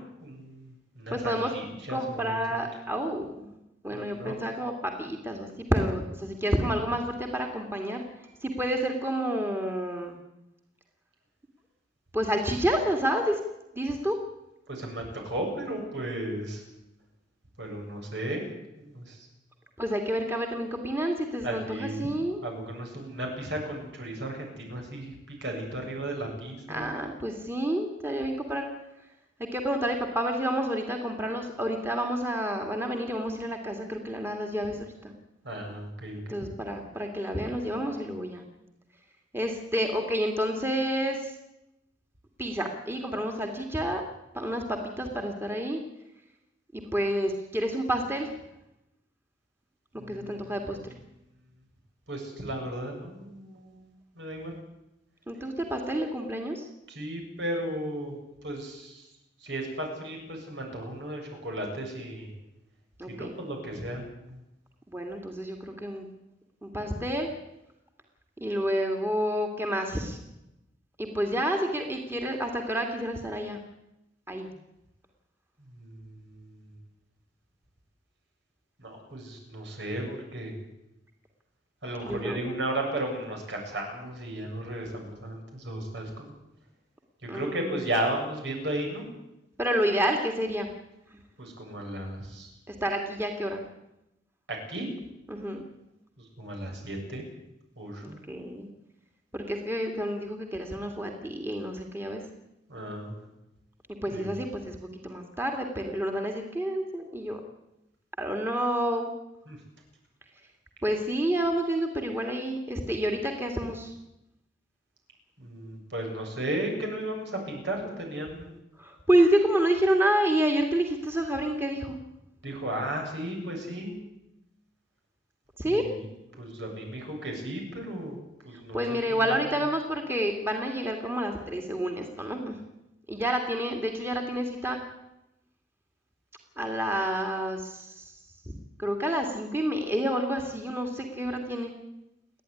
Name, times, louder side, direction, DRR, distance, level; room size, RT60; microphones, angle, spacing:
voice 1, 0.0-2.6 3.9-4.3 14.7-16.6 17.6-18.5 18.8-19.3 21.4-22.1 22.4-25.1 25.4-26.9 35.4-36.4 50.0-50.5 52.1-54.6 56.9-59.1 59.4-62.3 63.1-64.4 75.6-76.7 78.8-80.5 81.8-86.3 87.2-89.1 91.4-92.5 94.5-94.9 96.2-97.2 97.8-98.2 102.7-103.1 104.1-104.3 109.5-109.6 115.4-118.6 122.4-124.0 125.6-126.1 126.4-128.2 128.4-129.6, right 1 dB, 75° right, 1 dB, 7.7 m, -35 dB
voice 2, 1.1-1.5 1.9-3.6 3.8-10.2 12.1-13.4 13.7-14.2 19.8-22.4 26.7-28.7 29.5-35.1 36.3-38.4 39.3-41.3 42.4-44.0 44.3-45.8 46.7-48.3 50.1-50.8 55.3-56.7 63.0-63.4 64.9-66.1 66.6-67.3 68.4-70.2 71.0-73.6 74.3-74.5 82.0-82.4 87.3-87.8 89.6-90.7 91.1-91.2 92.7-93.7 95.3-95.6 98.0-98.7 99.3-102.2 104.0-107.4 108.2-109.1 110.8-113.9 118.8-122.0 125.6-125.8 128.7-132.6 133.1-134.8 136.6-138.1 138.5-141.7, equal, 15° right, 2 dB, 2.3 m, -29 dB
30.0 x 11.0 x 9.9 m, 0.91 s
head